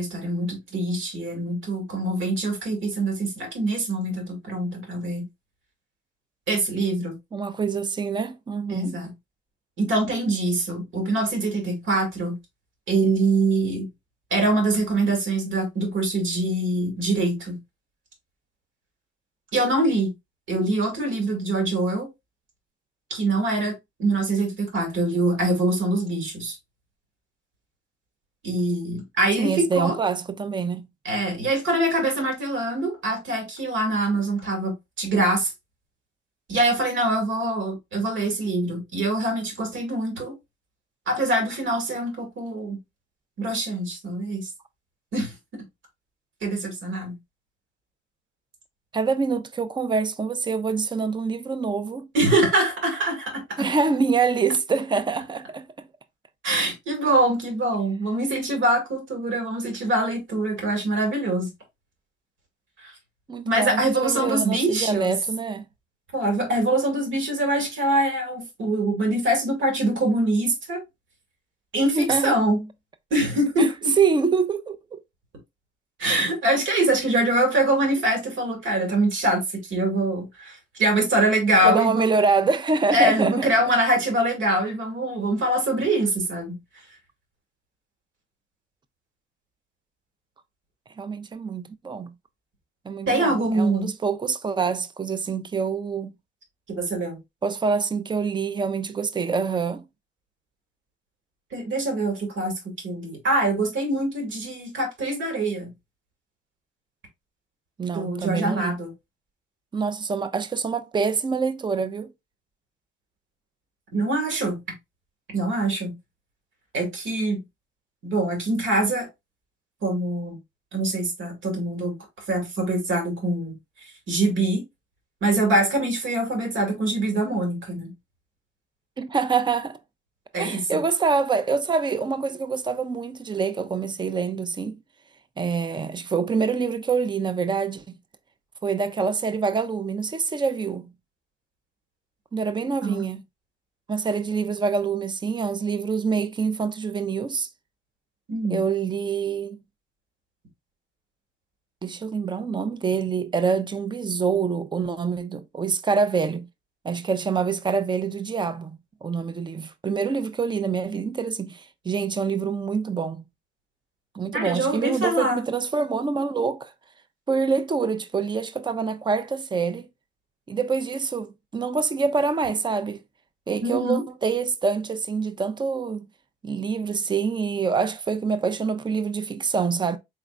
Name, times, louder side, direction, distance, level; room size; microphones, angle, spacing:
voice 1, 0.0-5.3 6.5-7.2 8.7-9.1 9.8-12.4 12.9-13.9 14.3-17.6 19.5-20.1 20.5-22.1 23.1-23.7 24.0-26.6 28.4-29.9 31.0-35.5 36.5-40.3 41.1-42.8 43.4-44.5 45.1-45.6 46.4-47.2 52.1-53.7 56.4-61.5 62.8-62.9 63.4-65.1 66.1-70.8 71.7-72.7 73.1-74.0 76.0-82.2 82.9-86.6 93.1-93.9 96.7-97.2 101.5-102.5 102.8-105.7 107.9-108.9 113.9-114.6 115.3-116.0 116.7-117.4 118.0-119.1 119.8-120.4 120.7-122.0 122.3-123.5 124.1-124.6 125.2-127.9 130.3-130.6 142.8-143.0 148.3-148.6 164.3-165.4 173.6-174.0, right 1 dB, 75° right, 2.1 m, -24 dB
voice 2, 7.3-9.0 29.4-30.8 48.9-52.1 53.6-55.9 63.3-65.6 71.9-72.4 73.6-73.7 74.0-75.0 81.6-83.5 91.0-92.1 92.8-96.1 97.4-99.9 107.8-108.8 109.7-112.1 129.0-129.8 130.4-134.8 135.4-138.0 138.6-140.9 142.3-143.2 143.9-147.5 148.5-149.6 151.8-156.5 156.8-163.2 164.1-166.7 167.3-169.9 170.5-173.0 173.5-176.1 176.4-180.0, right 5 dB, 25° right, 0.5 m, -25 dB
4.3 x 3.7 x 2.4 m
cardioid pair, 90°, 20 cm